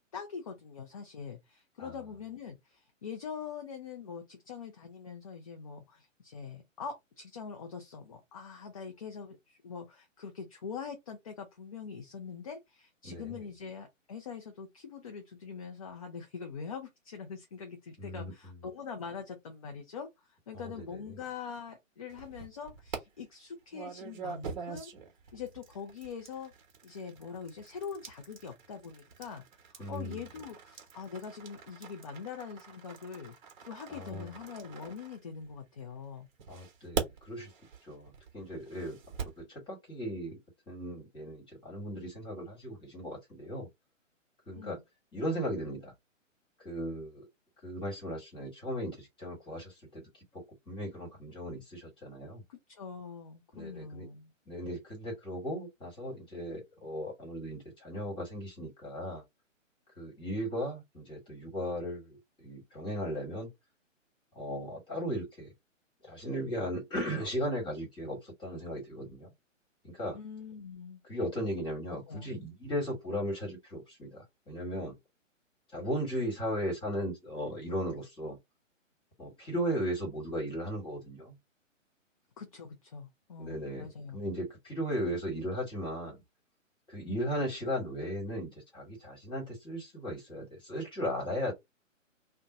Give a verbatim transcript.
딱이거든요 사실. 그러다 아. 보면은 예전에는 뭐 직장을 다니면서 이제 뭐 이제 '어 직장을 얻었어.' 뭐 '아 나 이렇게 해서' 뭐 그렇게 좋아했던 때가 분명히 있었는데 지금은 네. 이제 회사에서도 키보드를 두드리면서 '아 내가 이걸 왜 하고 있지.'라는 생각이 들 때가 음 음. 너무나 많아졌단 말이죠. 어 그러니까는 네네네. 뭔가를 하면서 Water 익숙해진 dropped 만큼 faster. 이제 또 거기에서 이제 뭐라 그러죠? 새로운 자극이 없다 보니까 어 음. 얘도 '아 내가 지금 이 길이 맞나.'라는 생각을 또 하게 되는 아. 하나의 원인이 되는 것 같아요. 아 네. 그러실 수 있죠. 특히 인제 예 앞으로 그 쳇바퀴 같은 예는 이제 많은 분들이 생각을 하시고 계신 것 같은데요. 음. 그러니까 이런 생각이 듭니다. 그 그 말씀을 하셨잖아요. 처음에 인제 직장을 구하셨을 때도 기뻤고 분명히 그런 감정은 있으셨잖아요. 그쵸. 네네. 근데 그럼요. 네네. 근데 그러고 나서 인제 어 아무래도 인제 자녀가 생기시니까 그 일과 인제 또 육아를 이 병행하려면 어 따로 이렇게 자신을 위한 시간을 가질 기회가 없었다는 생각이 들거든요. 그러니까 음. 그게 어떤 얘기냐면요. 굳이 맞아요. 일에서 보람을 찾을 필요 없습니다. 왜냐면 자본주의 사회에 사는 어 일원으로서 어 필요에 의해서 모두가 일을 하는 거거든요. 그쵸, 그쵸. 어 네네. 맞아요. 근데 인제 그 필요에 의해서 일을 하지만 그 일하는 시간 외에는 인제 자기 자신한테 쓸 수가 있어야 돼. 쓸 줄 알아야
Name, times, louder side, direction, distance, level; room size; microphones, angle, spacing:
voice 1, 0.1-24.9 25.3-26.5 26.8-29.4 29.7-33.4 33.6-36.3 44.6-44.8 52.5-54.3 70.1-71.0 71.9-72.3 82.4-84.2, left 6 dB, 30° left, 0.4 m, -43 dB
voice 2, 13.0-13.4 18.0-18.5 20.5-21.2 29.8-30.2 33.9-34.3 36.5-37.5 37.9-39.0 39.4-40.4 40.7-43.7 44.5-44.8 45.1-45.9 46.6-47.3 47.6-50.0 50.3-52.4 53.5-54.1 54.5-59.2 60.0-63.5 64.3-65.5 66.0-69.3 69.8-70.2 71.0-75.0 75.7-78.4 79.2-81.3 83.4-86.2 86.9-91.5, equal, 10° left, 1.4 m, -37 dB
Fast Waterdrop, 22.1-23.0 23.7-35.7 36.4-39.4, right 6 dB, 35° right, 1.1 m, -43 dB
2.7 x 2.2 x 3.5 m
figure-of-eight pair, 135°, 39 cm